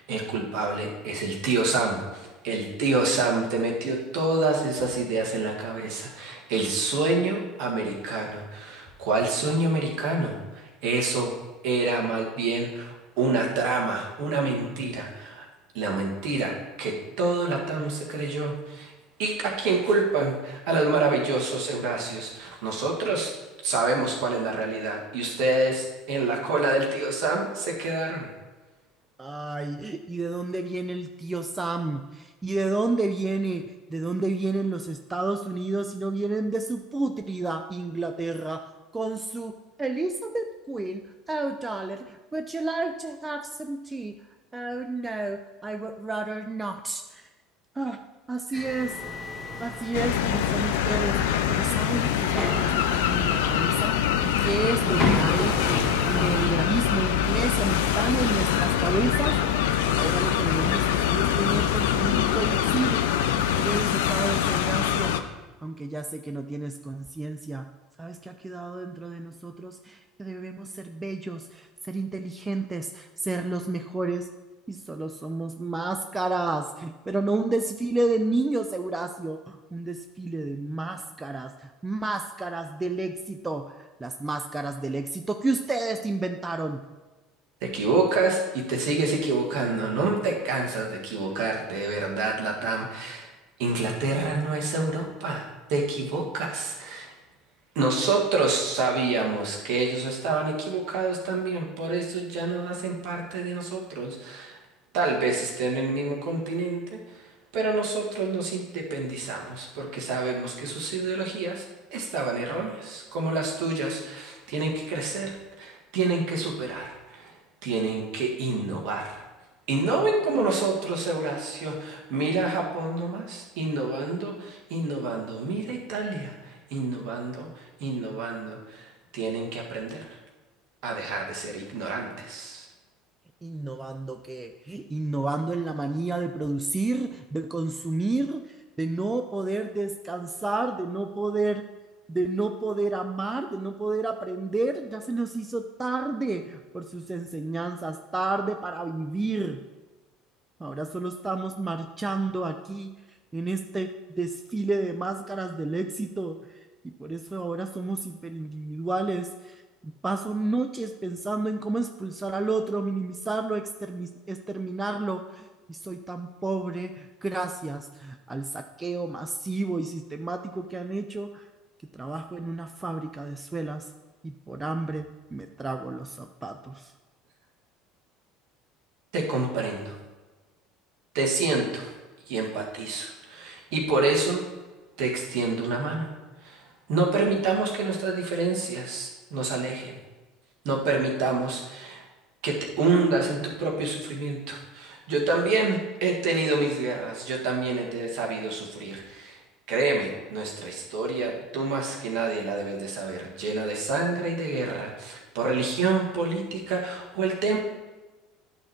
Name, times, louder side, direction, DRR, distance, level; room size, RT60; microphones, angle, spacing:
voice 1, 0.0-11.3 11.6-15.4 15.7-18.9 19.2-23.3 23.6-28.3 87.6-93.3 93.6-97.1 97.7-104.6 104.9-107.3 107.5-111.6 111.9-117.3 117.6-119.2 119.7-128.9 129.1-130.2 130.8-132.7 179.1-180.0 181.1-181.9 182.3-184.4 185.0-186.1 186.4-186.6 186.9-190.0 190.6-192.0 192.4-199.4 199.7-207.6, right 3 dB, 65° right, 0 dB, 1.7 m, -27 dB
voice 2, 29.2-44.2 44.5-47.3 47.8-48.0 48.3-48.9 49.6-51.2 51.5-59.4 59.9-63.0 63.4-65.2 65.6-67.7 68.0-74.3 74.7-86.8 133.4-141.7 142.1-149.6 150.6-152.9 153.3-156.6 156.8-171.5 171.9-173.8 174.2-176.9, right 3 dB, 20° right, 6 dB, 0.5 m, -31 dB
sound 1, 48.5-56.5, left 1 dB, ahead, 2.0 m, -33 dB
sound 2, 49.9-65.2, left 10 dB, 75° left, 0.4 m, -24 dB
11.0 x 4.3 x 4.6 m, 1.2 s
hypercardioid pair, 65°, 0 cm